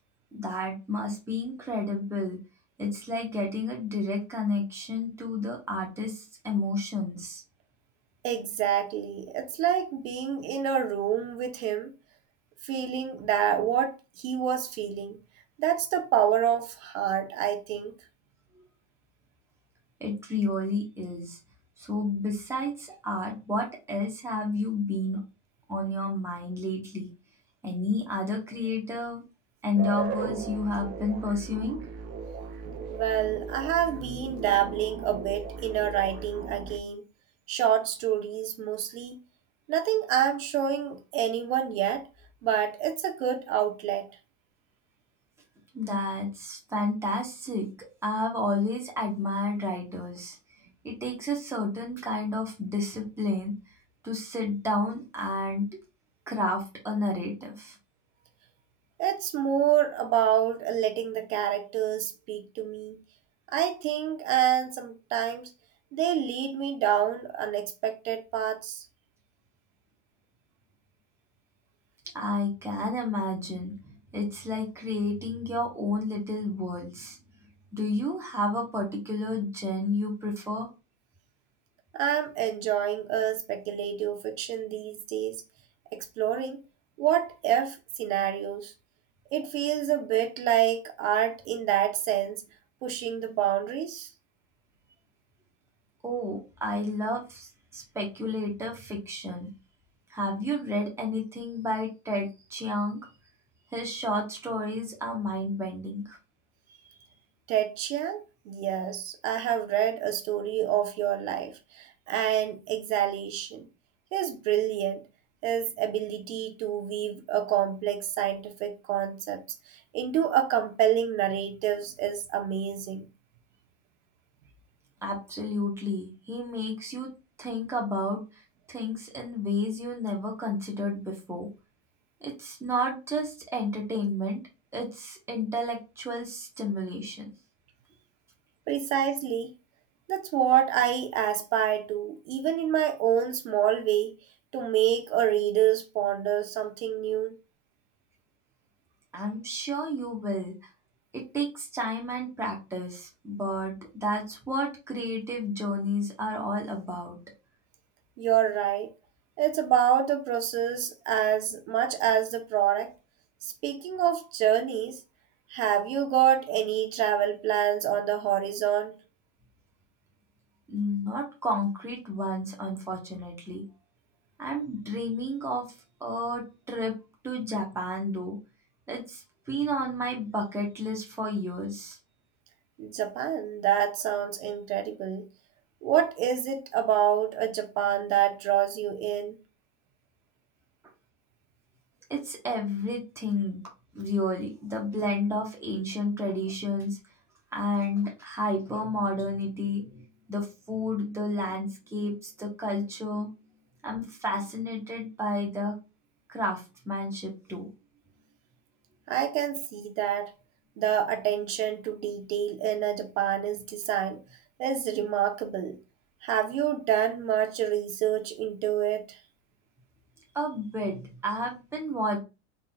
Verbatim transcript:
That must be incredible. It's like getting a direct connection to the artist's emotions. Exactly. It's like being in a room with him, feeling that what he was feeling. That's the power of art, I think. It really is. So, besides art, what else have you been on your mind lately? Any other creative endeavors you have been pursuing? Well, I have been dabbling a bit in a writing again, short stories mostly. Nothing I'm showing anyone yet, but it's a good outlet. That's fantastic. I've always admired writers. It takes a certain kind of discipline to sit down and craft a narrative. It's more about letting the characters speak to me, I think, and sometimes they lead me down unexpected paths. I can imagine. It's like creating your own little worlds. Do you have a particular genre you prefer? I'm enjoying a speculative fiction these days, exploring what if scenarios. It feels a bit like art in that sense, pushing the boundaries. Oh, I love speculative fiction. Have you read anything by Ted Chiang? His short stories are mind bending. Ted Chiang? Yes, I have read A Story of Your Life and Exhalation. He is brilliant. His ability to weave a complex scientific concepts into a compelling narratives is amazing. Absolutely. He makes you think about things in ways you never considered before. It's not just entertainment, it's intellectual stimulation. Precisely. That's what I aspire to, even in my own small way, to make a reader ponder something new. I'm sure you will. It takes time and practice, but that's what creative journeys are all about. You're right. It's about the process as much as the product. Speaking of journeys, have you got any travel plans on the horizon? Not concrete ones, unfortunately. I'm dreaming of a trip to Japan though. It's been on my bucket list for years. Japan, that sounds incredible. What is it about a Japan that draws you in? It's everything, really. The blend of ancient traditions and hyper modernity, the food, the landscapes, the culture. I'm fascinated by the craftsmanship too. I can see that the attention to detail in a Japanese design is remarkable. Have you done much research into it? A bit. I have been watching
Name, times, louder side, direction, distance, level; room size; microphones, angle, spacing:
voice 1, 0.3-2.4 2.8-7.4 20.0-21.4 21.8-25.2 25.7-27.1 27.6-29.2 29.6-31.8 45.7-47.7 48.0-50.4 50.8-53.5 54.0-55.6 56.3-57.8 72.1-77.2 77.7-80.7 96.0-99.5 100.1-103.0 103.7-106.2 125.0-127.1 127.4-128.4 128.7-131.5 132.2-134.4 134.7-137.3 149.1-150.5 151.1-157.2 170.7-173.6 174.4-175.7 176.0-176.9 177.2-178.4 178.9-182.0 192.1-193.6 193.9-197.0 197.5-200.0 200.3-203.3 203.8-205.7 206.3-207.7 220.3-222.2, left 1 dB, 5° right, 1.0 m, -31 dB
voice 2, 8.2-11.9 12.6-15.2 15.6-17.9 32.9-37.0 37.5-39.2 39.7-42.1 42.4-44.1 59.0-63.0 63.5-65.5 65.9-68.9 81.9-85.4 85.9-86.6 87.0-88.7 89.3-92.4 92.8-94.1 107.5-113.7 114.1-115.0 115.4-119.4 119.9-123.0 138.7-139.5 140.1-144.1 144.5-147.3 158.2-158.9 159.4-162.9 163.4-165.0 165.5-168.9 182.8-185.2 185.8-189.4 209.1-210.3 210.8-214.2 214.6-215.8 216.2-219.2, right 10 dB, 75° right, 1.0 m, -27 dB
sound 1, 29.8-36.8, right 6 dB, 30° right, 0.4 m, -37 dB
3.9 x 3.7 x 2.3 m
supercardioid pair, 145°, 41 cm